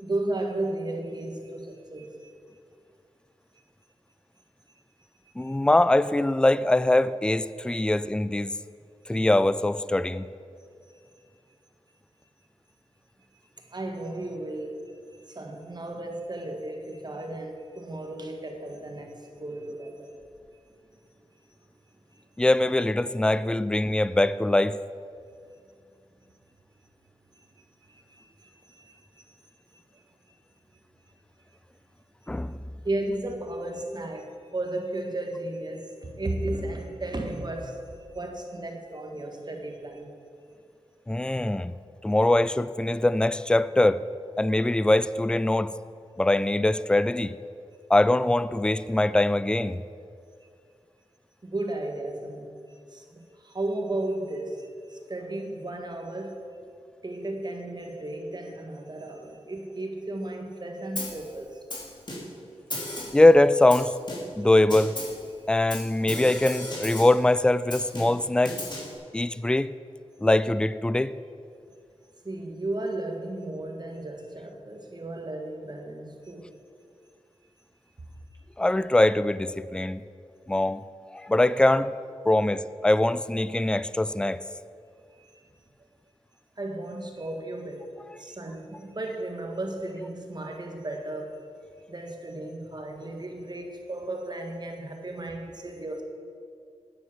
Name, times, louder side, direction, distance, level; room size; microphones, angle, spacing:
voice 1, 0.0-2.3 5.4-5.6 9.1-9.3 10.9-11.3 13.6-14.9 15.2-20.2 20.5-20.6 22.1-22.2 27.3-27.4 27.9-29.4 29.7-30.4 31.1-31.2 32.2-32.3 32.8-40.1 51.4-56.4 57.0-61.6 65.4-65.5 72.2-76.5 78.3-78.4 85.1-85.4 86.6-87.9 88.2-91.5 91.9-96.0, right 2 dB, 40° right, 1.6 m, -35 dB
voice 2, 5.4-8.5 9.1-10.2 22.4-24.8 32.3-32.6 41.1-41.8 42.0-44.0 44.4-45.7 46.2-47.4 47.9-49.8 63.1-64.0 64.4-65.0 65.5-68.6 69.1-69.7 70.2-71.1 78.6-80.0 80.5-80.8 81.1-82.0 82.3-84.4, left 1 dB, 10° left, 0.3 m, -22 dB
Snare drum, 61.0-61.3 61.7-62.4 62.7-63.3 63.7-64.4 64.7-65.2 65.7-67.2 67.7-68.9, left 1 dB, 40° left, 2.9 m, -36 dB
9.5 x 9.1 x 7.3 m
wide cardioid pair, 80°, 11 cm